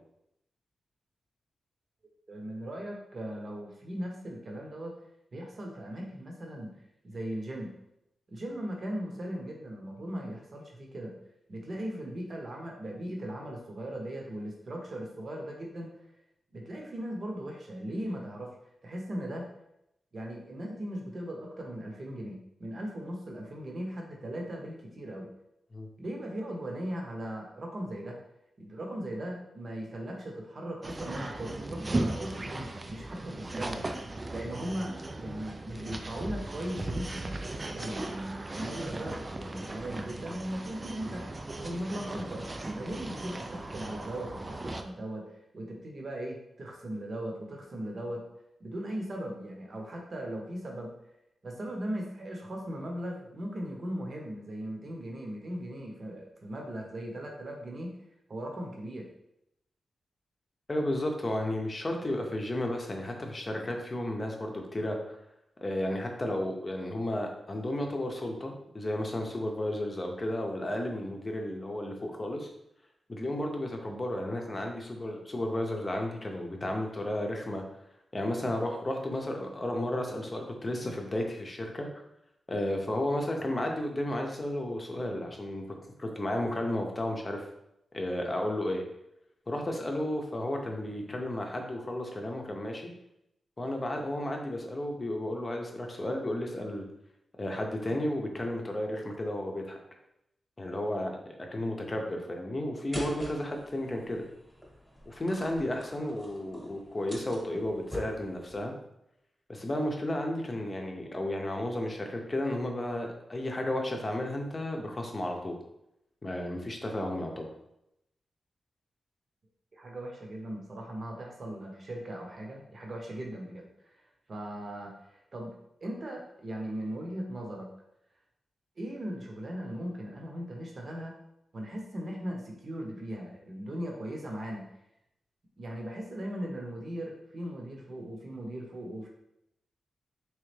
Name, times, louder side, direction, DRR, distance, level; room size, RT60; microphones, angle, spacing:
voice 1, 2.3-4.9 5.3-6.7 7.0-7.7 8.3-11.2 11.5-15.9 16.5-18.5 18.8-19.5 20.1-25.3 26.0-28.2 28.6-33.9 34.3-38.1 38.5-42.4 42.7-48.2 48.6-50.9 51.4-57.9 58.3-59.1 119.7-123.7 124.3-125.5 125.8-127.7 128.8-131.1 131.5-134.7 135.6-139.1, right 1 dB, 50° right, 0 dB, 0.8 m, -38 dB
sound 1, 30.8-44.8, right 2 dB, 30° right, 0.3 m, -37 dB
voice 2, 60.7-65.2 65.6-72.5 73.1-77.6 78.1-81.9 82.5-85.6 86.0-87.4 87.9-88.8 89.5-92.9 93.6-96.8 97.4-99.8 100.6-101.2 101.5-104.2 105.1-108.7 109.5-115.6 116.2-117.5, left 1 dB, 30° left, 2 dB, 0.7 m, -33 dB
sound 2, 102.9-108.7, left 1 dB, ahead, 1.1 m, -43 dB
3.4 x 3.1 x 3.2 m, 0.82 s
cardioid pair, 85°, 0 cm